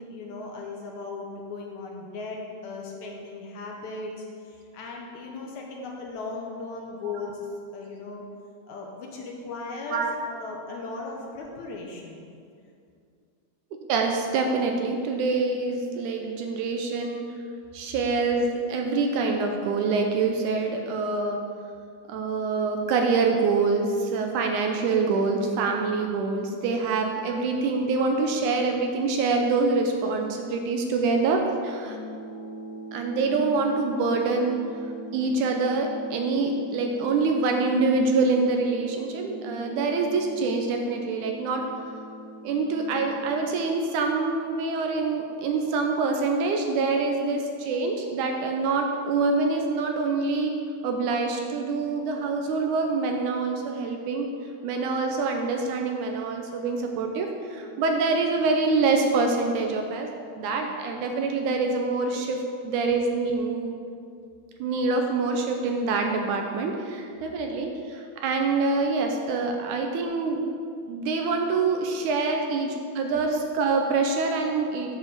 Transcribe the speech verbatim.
you know is about going on debt, uh, spending habits, and you know setting up a long term goals, uh, you know uh, which requires uh, a lot of preparation. Yes, definitely. Today's like generation shares every kind of goal, like you said, uh, uh, career goals, uh, financial goals, family goals. They have everything. They want to share everything, share those responsibilities together, and they don't want to burden each other any like only one individual in the relationship. Uh, there is this change definitely, like not into I I would say in some way or in in some percentage there is this change that uh, not women is not only obliged to do the household work, men are also helping, men are also understanding, men are also being supportive, but there is a very less percentage of us that, and definitely there is a more shift, there is need, need of more shift in that department, definitely. And uh, yes, uh, I think they want to share each other's uh, pressure and e-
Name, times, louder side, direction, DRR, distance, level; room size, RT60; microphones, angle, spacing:
voice 1, 0.0-7.4 7.7-8.2 8.7-12.2, left 3 dB, 70° left, 0 dB, 2.1 m, -37 dB
voice 2, 13.9-17.3 17.7-21.4 22.1-32.0 32.9-34.6 35.1-41.7 42.4-50.5 50.8-54.3 54.6-60.1 60.4-63.8 64.6-70.5 70.9-74.9, right 3 dB, 80° right, 3 dB, 2.0 m, -25 dB
sound 1, 31.8-43.8, right 1 dB, 60° right, 1.7 m, -41 dB
8.7 x 4.8 x 6.8 m, 2.3 s
omnidirectional pair, 3.8 m